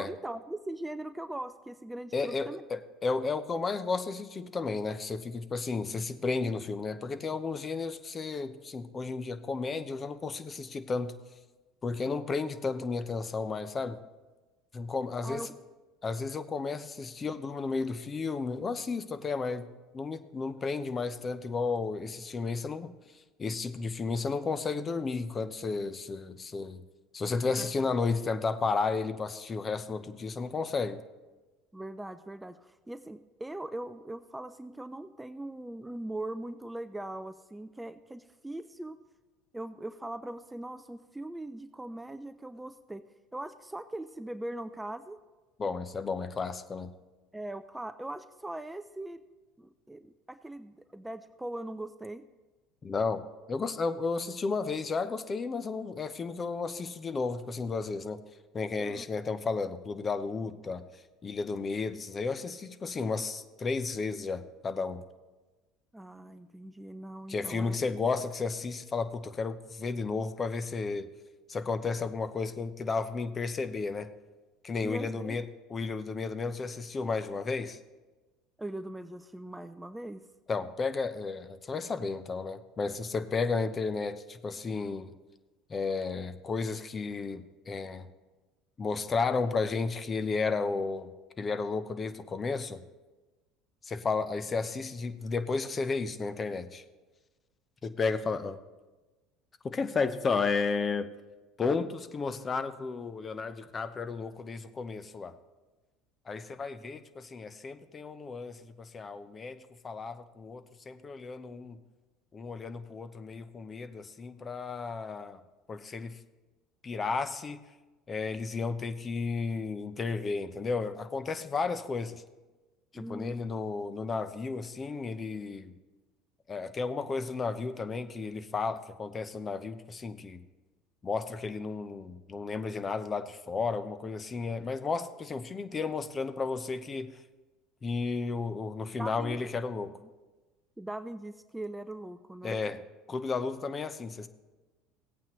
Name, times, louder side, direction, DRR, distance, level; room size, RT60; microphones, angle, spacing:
voice 1, 0.0-2.6 15.2-15.6 27.6-27.7 31.7-39.0 39.5-45.2 47.3-49.2 49.6-52.2 58.8-59.0 65.9-67.8 74.8-75.4 78.6-80.2 122.9-123.4 138.9-139.6 140.8-142.6, right 1 dB, 10° right, 11 dB, 0.5 m, -40 dB
voice 2, 2.1-11.1 11.8-14.0 14.7-15.5 16.0-19.7 19.9-22.9 23.4-26.8 27.1-31.0 45.6-46.9 52.8-53.2 53.5-58.2 58.5-60.8 61.2-65.0 67.3-71.1 71.5-74.1 74.6-77.8 80.5-85.1 85.7-88.1 88.8-92.8 93.8-96.8 97.8-98.6 99.6-101.1 101.6-105.3 106.3-111.8 112.3-115.4 115.7-116.2 116.8-117.6 118.1-122.2 122.9-125.7 126.5-130.4 131.0-137.2 137.8-139.9 142.4-142.8 143.1-144.3, left 4 dB, 30° left, 11 dB, 0.8 m, -33 dB
16.5 x 8.6 x 3.1 m, 1.2 s
hypercardioid pair, 75°, 0 cm